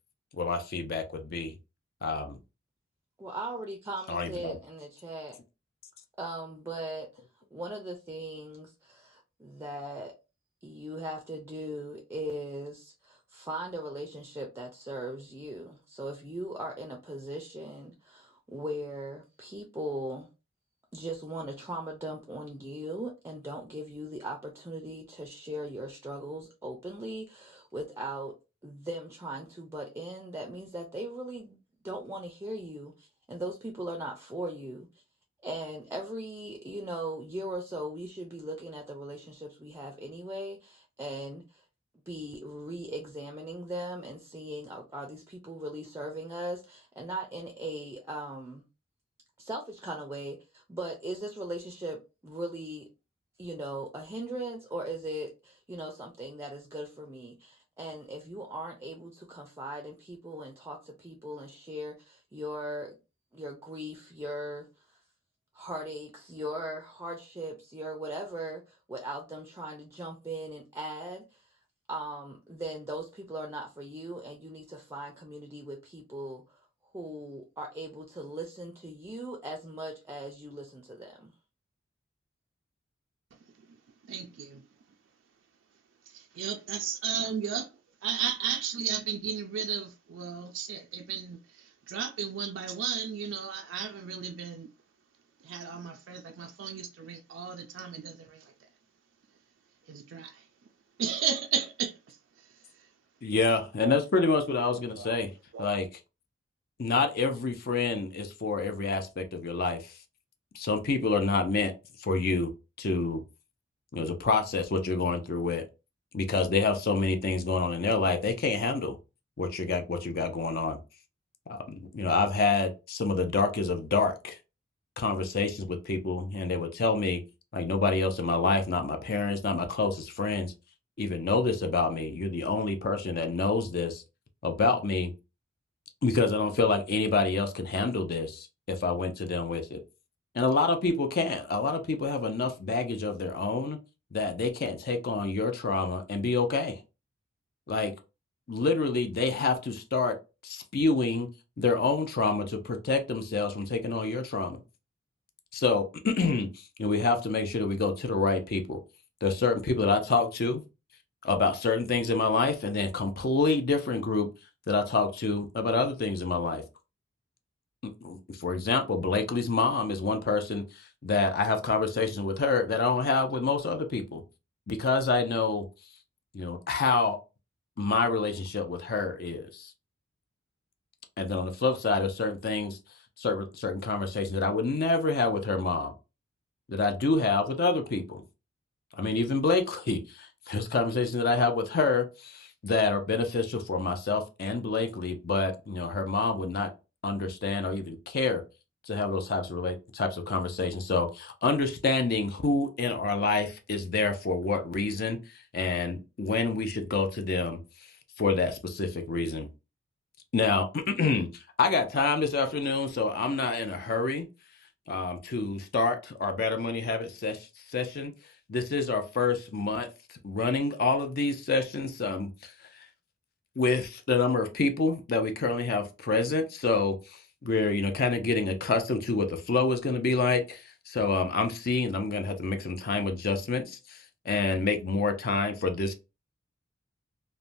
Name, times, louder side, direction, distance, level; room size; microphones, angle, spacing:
voice 1, 0.4-1.5 2.0-2.4 4.1-4.6 103.2-105.3 105.6-105.9 106.8-109.8 110.5-111.7 112.0-112.5 112.8-113.2 113.9-115.6 116.1-119.0 119.4-120.8 121.5-124.4 125.0-127.2 127.5-130.5 131.0-134.0 134.4-135.1 136.0-139.8 140.3-143.8 144.1-146.8 147.7-147.9 148.5-150.2 150.4-151.3 151.6-154.6 155.5-158.8 159.2-160.6 161.2-164.3 164.7-166.6 167.8-170.6 171.0-174.2 174.7-175.7 176.3-177.2 177.8-179.7 181.2-182.8 183.2-185.9 186.7-188.2 189.0-196.7 197.0-198.4 198.9-205.2 205.5-207.6 208.2-209.5 210.3-211.3 211.6-214.3 214.9-217.4 217.7-218.1 218.5-222.9 223.6-234.0 234.3-235.9, left 4 dB, 55° left, 0.5 m, -27 dB
voice 2, 3.2-5.4 6.2-7.2 7.5-10.1 10.6-20.3 20.9-28.3 28.6-31.6 31.8-34.9 35.4-41.6 42.1-48.6 49.4-52.8 53.4-62.9 63.3-64.7 65.5-71.4 71.9-76.6 76.9-81.3, right 1 dB, 15° right, 0.4 m, -39 dB
voice 3, 84.1-84.6 86.1-87.7 88.0-94.7 95.4-98.5 99.9-100.4 101.0-102.2 103.8-104.0 104.6-105.2 105.5-105.7, right 7 dB, 80° right, 0.4 m, -34 dB
3.2 x 2.2 x 2.5 m
head